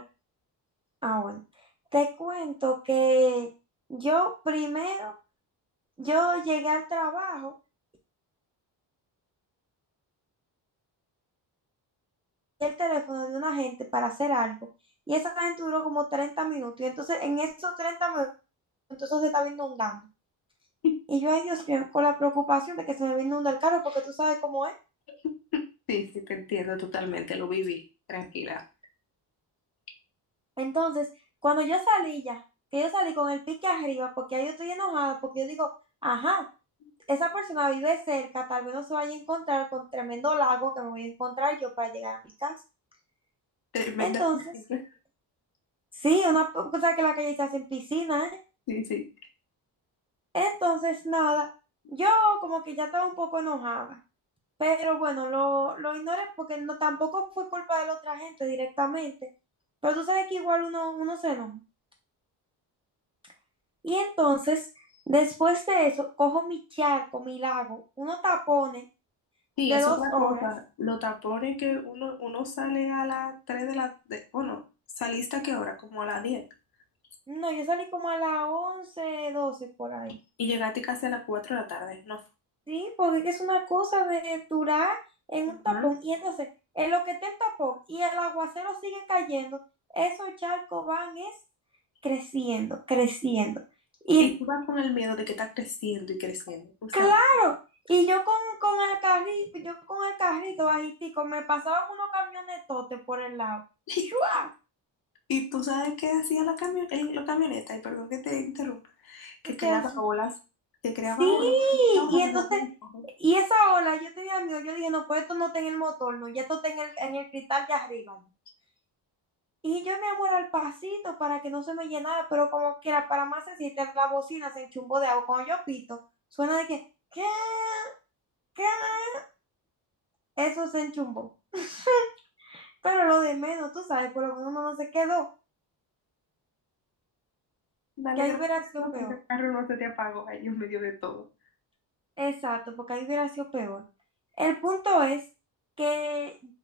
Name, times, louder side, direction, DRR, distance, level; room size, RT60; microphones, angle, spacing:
voice 1, 1.0-1.4 1.9-3.5 3.9-5.1 6.0-7.5 12.6-14.5 15.1-18.3 19.0-20.0 21.1-24.7 30.6-31.1 31.4-32.4 32.7-35.7 36.0-36.4 37.1-42.5 44.0-44.4 46.0-48.3 50.3-51.5 51.9-54.0 54.6-59.1 59.8-61.6 63.8-64.6 65.1-68.8 69.6-70.5 77.3-80.2 82.7-85.0 85.3-86.5 86.8-89.6 89.9-91.3 92.0-93.6 94.0-94.3 96.9-97.5 97.9-103.6 104.1-104.4 109.4-109.8 111.2-112.6 113.2-118.2 119.6-126.0 126.4-126.8 127.1-127.9 128.6-129.2 130.4-131.3 131.5-132.1 132.4-135.3 138.2-138.6 138.9-139.1 142.2-143.8 144.4-145.2 145.8-146.3, right 1 dB, 15° right, 1 dB, 0.3 m, -27 dB
voice 2, 25.5-27.8 28.1-28.6 43.7-44.2 44.5-44.8 48.7-49.1 69.6-74.6 75.0-76.5 80.4-82.2 85.5-85.9 94.2-97.1 103.9-104.1 105.3-110.3 110.8-112.7 112.9-113.0 138.0-138.4 138.8-141.2, left 6 dB, 55° left, 4 dB, 0.8 m, -31 dB
3.0 x 2.1 x 2.4 m, 0.29 s
cardioid pair, 80°, 43 cm